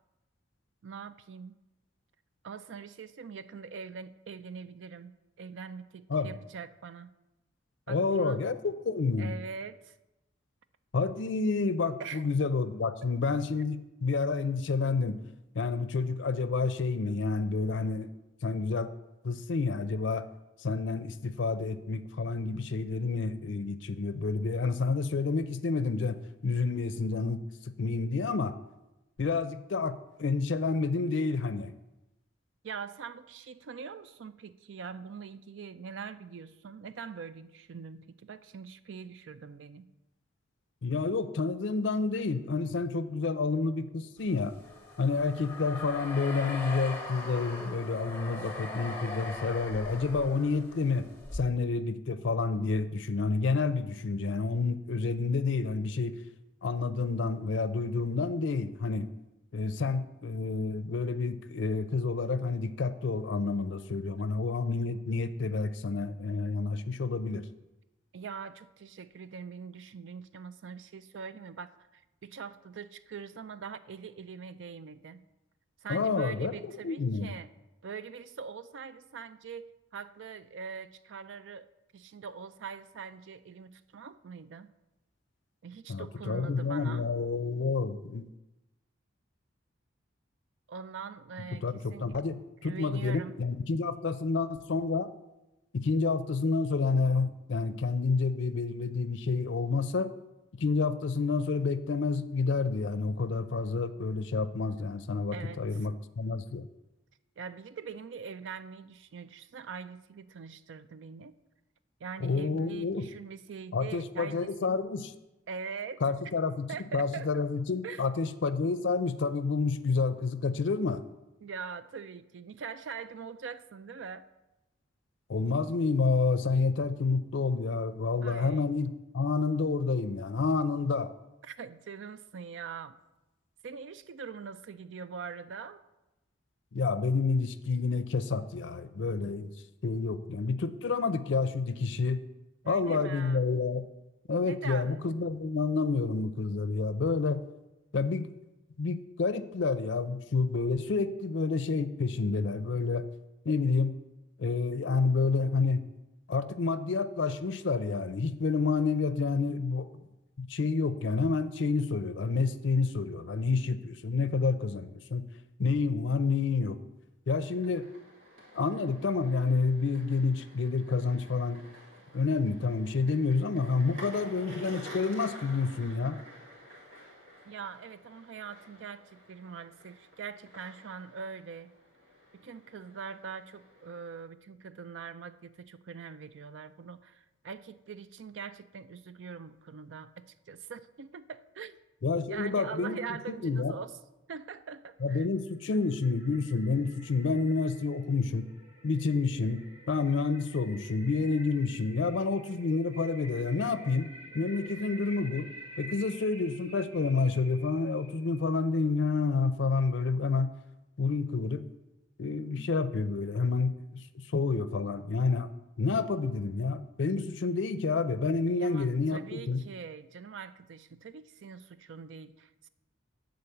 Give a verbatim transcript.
Ne yapayım? Ama sana bir şey söyleyeyim mi? Yakında evlen evlenebilirim. Evlenme teklifi Ha. yapacak bana. Oo, Aklıma gerçekten mi? evet. Hadi bak bu güzel oldu. Bak şimdi ben şimdi bir ara endişelendim. Yani bu çocuk acaba şey mi? Yani böyle hani sen güzel kızsın ya acaba senden istifade etmek falan gibi şeyleri mi e, geçiriyor? Böyle bir yani sana da söylemek istemedim can üzülmeyesin canını sıkmayayım diye ama birazcık da ak- endişelenmedim değil hani. Ya sen bu kişiyi tanıyor musun peki? Yani bununla ilgili neler biliyorsun? Neden böyle düşündün peki? Bak şimdi şüpheye düşürdün beni. Ya yok tanıdığımdan değil. Hani sen çok güzel alımlı bir kızsın ya. Hani erkekler falan böyle hani güzel kızları böyle alımlı bakımlı kızları severler. Acaba o niyetle mi seninle birlikte falan diye düşünüyorum. Hani genel bir düşünce yani onun özelinde değil. Hani bir şey anladığımdan veya duyduğumdan değil. Hani e, sen e, böyle bir e, kız olarak hani dikkatli ol anlamında söylüyorum. Hani o an niyet, niyetle belki sana e, yanaşmış olabilir. Ya çok teşekkür ederim beni düşündüğün için ama sana bir şey söyleyeyim mi? Bak üç haftadır çıkıyoruz ama daha eli elime değmedi. Sence Aa, böyle bir gerçekten tabii ki mi? böyle birisi olsaydı sence farklı e, çıkarları peşinde olsaydı sence elimi tutmaz mıydı? E, Hiç Ha, tutardı dokunmadı canım ya. bana. Oo, Ondan e, tutar çoktan. kesin Hadi tutmadı diyelim. güveniyorum. Yani ikinci haftasından sonra ikinci haftasından sonra yani yani kendince bir belirlediği bir şey olmasa ikinci haftasından sonra beklemez giderdi yani. O kadar fazla böyle şey yapmaz yani sana vakit Evet. ayırmak istemezdi. Ya biri de benimle evlenmeyi düşünüyor. Düşünsene ailesiyle tanıştırdı beni. Yani evli Oo, düşünmeseydi ateş bacayı ailesi. sarmış. Evet. Karşı taraf için, karşı taraf için ateş bacayı sarmış. Tabii bulmuş güzel kızı kaçırır mı? Ya tabii ki. Nikah şahidim olacaksın değil mi? Olmaz mıyım? Aa, sen yeter ki mutlu ol ya. Vallahi hemen Ay ilk anında oradayım yani. Anında. canımsın ya. Senin ilişki durumu nasıl gidiyor bu arada? Ya benim ilişki yine kesat ya. Böyle şey yok yani. Bir tutturamadık ya şu dikişi. Öyle Vallahi mi? billahi ya. Evet ya bu Neden? kızlar ben anlamıyorum bu kızları ya. Böyle ya bir bir garipler ya şu böyle sürekli böyle şey peşindeler. Böyle ne bileyim e, yani böyle hani artık maddiyatlaşmışlar yani. Hiç böyle maneviyat yani bu şeyi yok yani. Hemen şeyini soruyorlar. Mesleğini soruyorlar. Ne iş yapıyorsun? Ne kadar kazanıyorsun? Neyin var, neyin yok. Ya şimdi anladık tamam yani bir gelir, gelir kazanç falan önemli tamam bir şey demiyoruz ama ha, bu kadar da ön plana çıkarılmaz ki diyorsun ya. Ya evet ama hayatın gerçekleri maalesef gerçekten şu an öyle. Bütün kızlar daha çok, e, bütün kadınlar maddiyata çok önem veriyorlar. Bunu erkekler için gerçekten üzülüyorum bu konuda açıkçası. Ya şimdi Yani bak Allah benim suçum mu yardımcınız ya? olsun. Ya benim suçum mu şimdi Gülsün? Benim suçum. Ben üniversiteyi okumuşum, bitirmişim, ben mühendis olmuşum, bir yere girmişim. Ya bana otuz bin lira para bedel. Ne yapayım? Memleketin durumu bu. E kıza söylüyorsun kaç para maaş alıyor falan. Ya otuz bin falan değil ya falan böyle hemen burun kıvırıp e, bir şey yapıyor böyle. Hemen soğuyor falan. Yani ne yapabilirim ya? Benim suçum değil ki abi. Ben elimden Ya geleni tabii yaptım. ki canım arkadaşım tabii ki senin suçun değil.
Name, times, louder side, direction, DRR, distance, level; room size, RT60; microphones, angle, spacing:
voice 1, 0.8-1.6 2.4-7.1 7.9-8.4 9.2-9.9 12.0-12.2 32.6-39.9 68.1-75.2 75.8-77.5 77.8-81.7 81.9-84.7 85.6-87.1 90.7-93.4 105.3-105.9 107.4-111.3 112.0-114.8 115.5-116.0 116.7-117.3 117.8-118.0 121.4-124.3 128.2-128.7 131.4-133.0 133.6-135.8 142.6-143.4 144.4-145.0 177.4-181.7 182.3-191.8 192.3-193.9 194.3-195.3 218.5-222.7, right 6 dB, 70° right, 13 dB, 0.4 m, -43 dB
voice 2, 7.9-9.3 10.9-15.2 15.5-18.1 18.4-18.9 19.2-20.3 20.6-28.5 29.2-31.7 40.8-44.5 45.0-51.1 51.3-56.2 56.6-59.1 59.5-67.5 75.9-77.3 85.9-88.3 91.6-95.1 95.7-100.1 100.6-106.7 112.2-113.1 113.7-115.1 116.0-116.7 116.9-121.0 125.3-131.1 136.7-139.5 139.8-142.2 142.7-143.9 144.3-147.4 147.9-148.3 148.8-153.1 153.5-154.0 154.4-155.8 156.3-159.9 160.4-165.2 165.6-166.8 167.3-167.9 168.5-171.7 172.1-176.2 192.0-193.0 193.4-193.7 195.0-198.5 198.8-205.5 205.8-210.5 211.0-211.6 212.2-214.0 214.3-215.5 215.8-219.6, left 4 dB, 65° left, 13 dB, 0.5 m, -29 dB
sound 1, 44.3-51.4, left 2 dB, 10° left, 0.9 m, -40 dB
sound 2, 167.3-184.3, left 1 dB, 90° right, 2.1 m, -51 dB
sound 3, 195.1-208.5, right 1 dB, 30° right, 1.1 m, -49 dB
8.4 x 3.9 x 6.7 m, 0.97 s
head